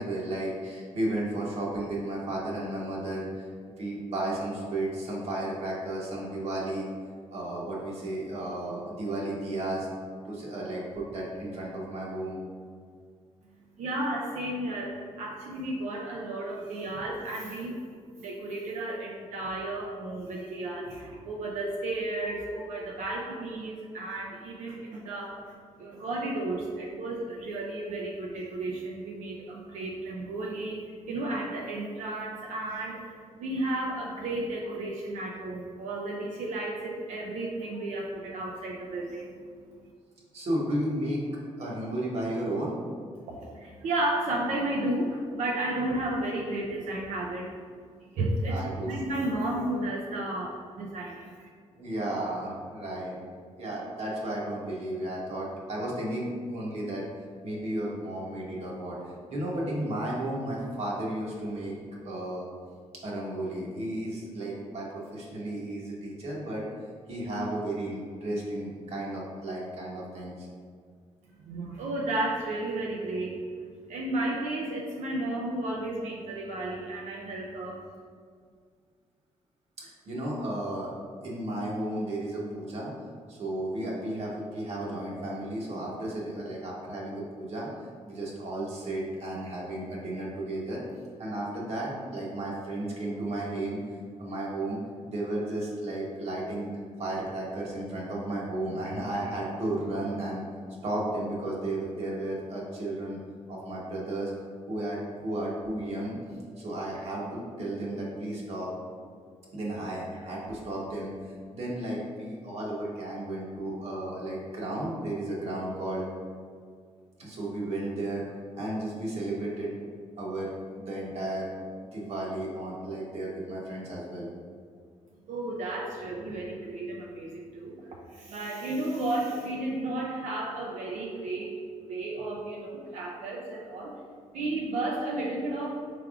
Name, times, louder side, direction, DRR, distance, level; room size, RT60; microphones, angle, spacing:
voice 1, 0.0-3.5 3.8-6.9 7.3-9.9 10.2-12.4 16.9-17.0 40.3-41.2 41.6-42.8 48.5-49.0 51.7-53.2 53.6-57.0 57.4-61.7 62.0-62.5 63.0-66.6 67.1-70.5 79.8-80.9 81.2-82.9 83.3-87.7 88.0-90.8 91.2-93.8 94.2-94.8 95.1-96.7 97.0-100.4 100.8-103.2 103.5-104.3 104.7-106.2 106.6-108.7 109.5-116.1 117.2-118.2 118.6-119.7 120.2-121.5 121.9-124.3 126.3-126.4, right 1 dB, 60° right, -4 dB, 1.1 m, -33 dB
voice 2, 13.8-17.8 18.2-39.3 43.3-47.6 48.1-51.5 71.4-73.4 73.9-77.8 125.3-127.8 128.1-131.6 131.8-134.0 134.3-136.0, right 2 dB, 75° right, -2 dB, 0.4 m, -33 dB
4.5 x 3.4 x 2.4 m, 2.1 s
cardioid pair, 100°, 12 cm